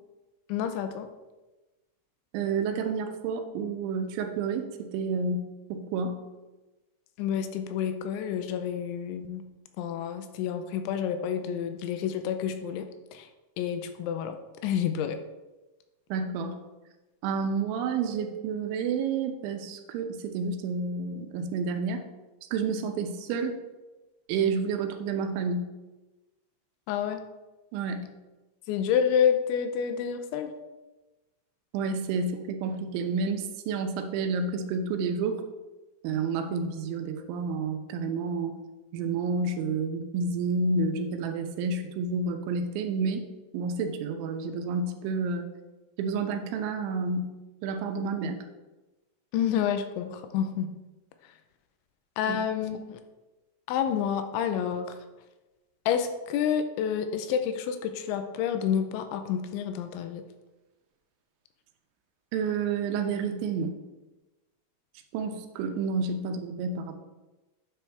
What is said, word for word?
Non, c'est à toi. Euh, la dernière fois où euh, tu as pleuré, c'était euh, pourquoi? Bah, c'était pour l'école. J'avais eu... Enfin, c'était en prépa, j'avais pas eu de... les résultats que je voulais. Et du coup, bah voilà, j'ai pleuré. D'accord. Euh, moi, j'ai pleuré parce que c'était juste euh, la semaine dernière, parce que je me sentais seule et je voulais retrouver ma famille. Ah ouais? Ouais, C'est dur euh, de, de, de dire ça? ouais, c'est c'est très compliqué. Même si on s'appelle presque tous les jours, euh, on appelle visio des fois, en- carrément, je mange, je cuisine, je fais de la vaisselle, je suis toujours euh, connectée, mais bon, c'est dur. euh, J'ai besoin un petit peu, euh, j'ai besoin d'un câlin euh, de la part de ma mère. Ouais, je comprends. Euh, à moi, alors, est-ce que, euh, est-ce qu'il y a quelque chose que tu as peur de ne pas accomplir dans ta vie? Euh, la vérité, non. Je pense que non, j'ai pas de regrets par rapport.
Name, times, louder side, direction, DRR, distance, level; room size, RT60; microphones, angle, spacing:
voice 1, 0.5-1.1 7.2-9.4 9.8-13.3 13.6-14.4 14.6-15.2 26.9-27.2 28.7-30.5 49.3-50.7 52.2-53.0 53.7-54.9 55.9-60.2, left 8 dB, 85° left, 8 dB, 3.0 m, -29 dB
voice 2, 2.3-6.2 16.1-16.6 17.2-22.1 22.5-23.6 24.3-25.7 27.7-28.1 31.7-35.4 36.0-38.6 38.9-45.5 46.0-47.3 47.6-48.4 52.3-52.4 62.3-63.8 65.1-67.0, right 4 dB, 85° right, 6 dB, 3.2 m, -30 dB
9.3 x 7.7 x 3.4 m, 1.1 s
omnidirectional pair, 5.4 m